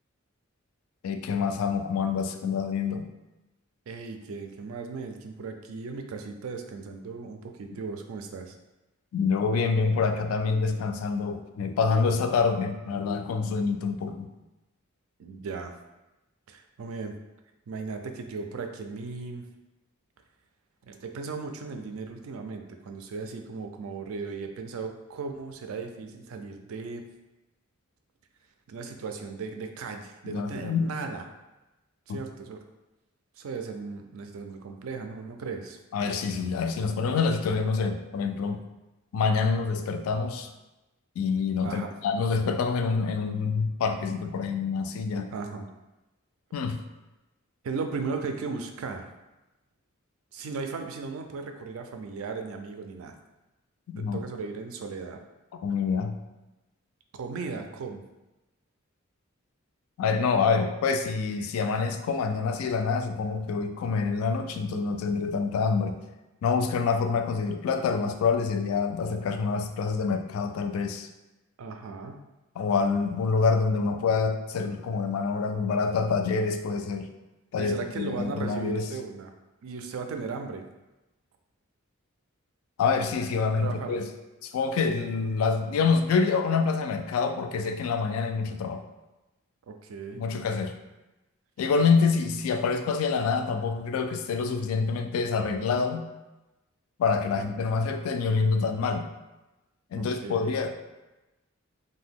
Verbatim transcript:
Eh, ¿qué más, amo? ¿Cómo andas? ¿Qué andas haciendo? Hey, ¿qué, qué más, Melkin? Por aquí en mi casita descansando un poquito. ¿Y vos cómo estás? Yo bien, bien por acá también descansando, eh, pasando esta tarde, la verdad, con sueñito un poco. Ya. Hombre, imagínate que yo por aquí en mi... He pensado mucho en el dinero últimamente, cuando estoy así como, como aburrido, y he pensado cómo será difícil salir de, de una situación de, de calle, de no tener nada. ¿Cierto? Eso, eso debe ser una situación muy compleja, ¿no? ¿No crees? A ver, sí, sí, a ver, si nos ponemos en la situación, no sé, por ejemplo, mañana nos despertamos y no tenemos Ajá, nada, nos despertamos en un, en un parquecito por ahí, en una silla. ajá. Hmm, Es lo primero que hay que buscar. Si no hay fam- si no, uno no puede recurrir a familiares, ni amigos, ni nada. Te toca no, sobrevivir en soledad. comida. Comida, ¿cómo? A ver, no, a ver, pues si, si amanezco mañana así de la nada, supongo que voy a comer en la noche, entonces no tendré tanta hambre. No buscar una forma de conseguir plata, lo más probable sería acercarse a unas plazas de mercado, tal vez, Ajá. o a algún lugar donde uno pueda servir como de mano de obra muy barata, talleres, puede ser, ¿Y talleres será que lo van a recibir de manuales. una? Y usted va a tener hambre. A ver, sí, sí, obviamente, Trabajar. pues, supongo que las, digamos, yo iría a una plaza de mercado porque sé que en la mañana hay mucho trabajo, Ok. mucho que hacer. Igualmente, si, si aparezco así de la nada, tampoco creo que esté lo suficientemente desarreglado para que la gente no me acepte ni oliendo tan mal. Ok. Entonces podría,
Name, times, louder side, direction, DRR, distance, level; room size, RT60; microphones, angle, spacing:
voice 1, 1.0-3.1 9.1-14.3 30.3-30.9 32.1-32.2 35.9-38.6 39.1-40.5 41.2-45.3 46.5-46.8 53.9-54.2 55.6-56.2 60.0-66.0 66.4-71.1 72.6-77.1 77.5-78.9 82.8-84.1 84.4-88.8 90.2-90.7 91.6-96.1 97.0-99.1 99.9-100.9, left 5 dB, 80° left, 7 dB, 0.3 m, -26 dB
voice 2, 3.9-8.6 15.2-15.7 16.5-17.1 17.7-19.4 20.8-27.1 28.7-31.3 32.1-32.6 33.4-35.8 41.6-41.9 45.3-45.7 47.6-49.1 50.3-53.1 54.0-55.2 57.1-58.0 71.6-72.2 77.6-79.3 79.6-80.6 83.4-84.0 89.7-90.2 97.3-97.4 99.9-100.6, right 4 dB, 75° right, 5 dB, 0.4 m, -36 dB
2.8 x 2.1 x 3.5 m, 1.0 s
head